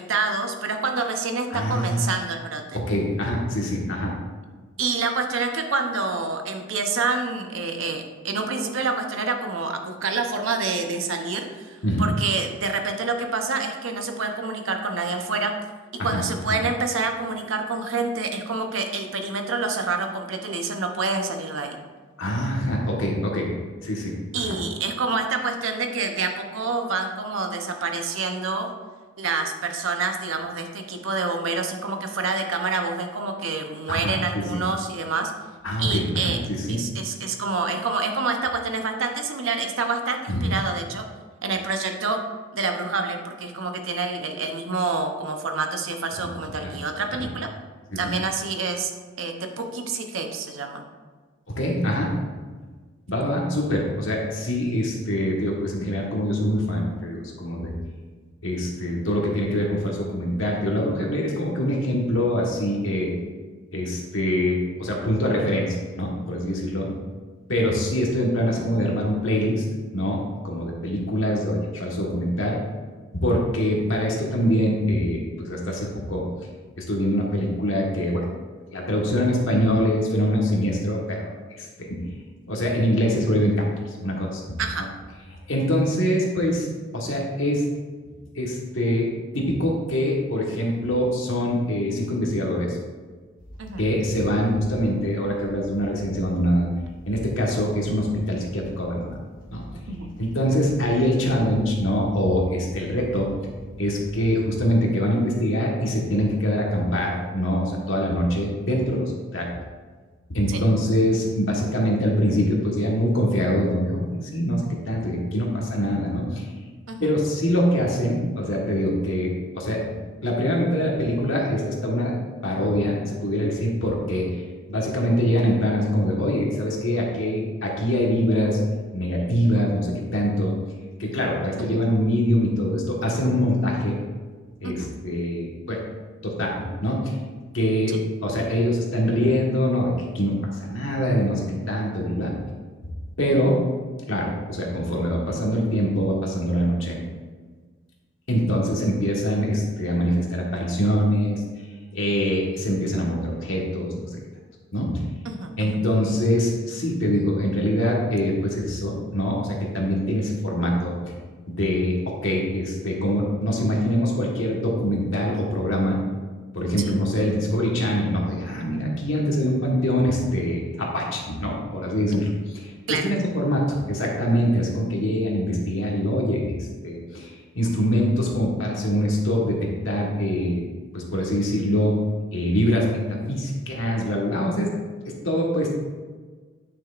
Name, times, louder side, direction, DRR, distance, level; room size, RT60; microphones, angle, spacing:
voice 1, 0.0-2.8 4.8-15.6 16.0-21.8 24.3-28.7 29.2-35.3 35.8-36.4 36.7-41.1 41.4-42.2 42.5-47.5 48.0-48.9 49.2-50.8 84.6-84.9 93.6-93.9 99.9-100.1 110.5-110.6 116.9-117.1 131.6-131.8 134.6-134.9 155.2-155.8 166.8-166.9 172.9-173.0, right 4 dB, 90° right, 5 dB, 0.8 m, -27 dB
voice 2, 1.5-2.1 2.7-4.1 11.8-12.0 16.0-16.2 16.5-16.6 22.2-23.5 23.8-24.6 33.9-34.4 35.6-36.8 40.3-40.5 46.2-46.3 46.6-46.8 47.9-48.1 51.6-52.1 53.1-57.8 58.4-63.1 63.7-67.0 67.5-69.6 69.9-70.2 70.4-72.6 73.1-76.2 76.8-78.3 78.7-81.3 81.6-82.1 82.5-83.7 84.0-84.6 85.5-86.7 86.9-87.6 88.3-89.1 89.3-92.8 93.8-96.7 97.1-99.1 99.5-103.3 103.8-109.5 110.3-116.4 117.0-119.3 119.5-119.8 120.2-122.1 122.4-128.6 128.9-130.5 131.0-134.0 134.6-135.8 136.2-137.2 137.5-140.3 140.6-142.3 143.2-143.6 144.1-147.0 148.3-151.4 151.9-154.0 154.7-155.0 155.6-161.1 161.5-161.9 162.2-166.0 166.5-172.2 173.0-176.6 176.8-180.6 180.9-182.0 182.3-183.0 183.3-184.7 185.0-185.7, equal, 80° left, -1 dB, 1.5 m, -24 dB
sound 1, 93.4-104.3, equal, 45° left, 1.0 m, -44 dB
9.2 x 5.9 x 2.5 m, 1.4 s
head